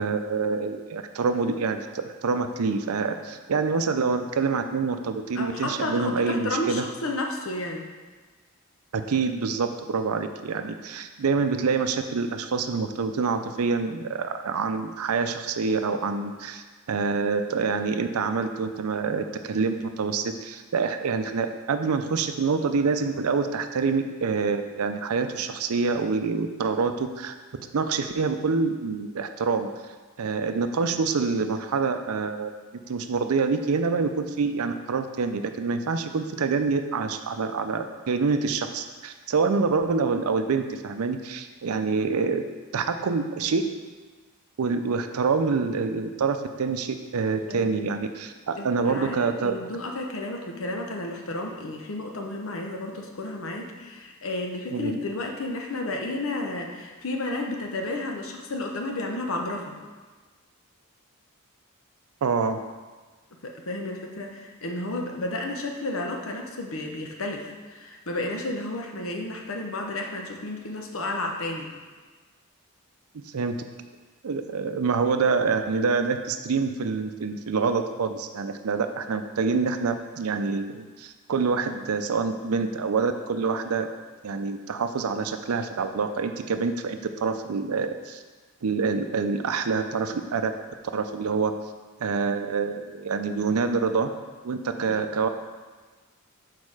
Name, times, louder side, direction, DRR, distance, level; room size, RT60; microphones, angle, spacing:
voice 1, 0.0-6.8 8.9-27.3 27.7-29.7 30.2-32.6 32.9-42.4 42.7-43.7 44.6-49.6 54.7-54.9 62.2-62.6 73.3-73.6 74.2-83.9 84.2-88.2 88.6-90.5 90.9-91.5 92.0-94.1 94.4-95.3, right 4 dB, 85° right, 8 dB, 0.5 m, -26 dB
voice 2, 5.3-7.8 47.5-47.9 48.6-59.8 63.4-71.7 94.9-95.0, left 2 dB, 70° left, 2 dB, 0.8 m, -32 dB
6.4 x 4.2 x 4.8 m, 1.4 s
head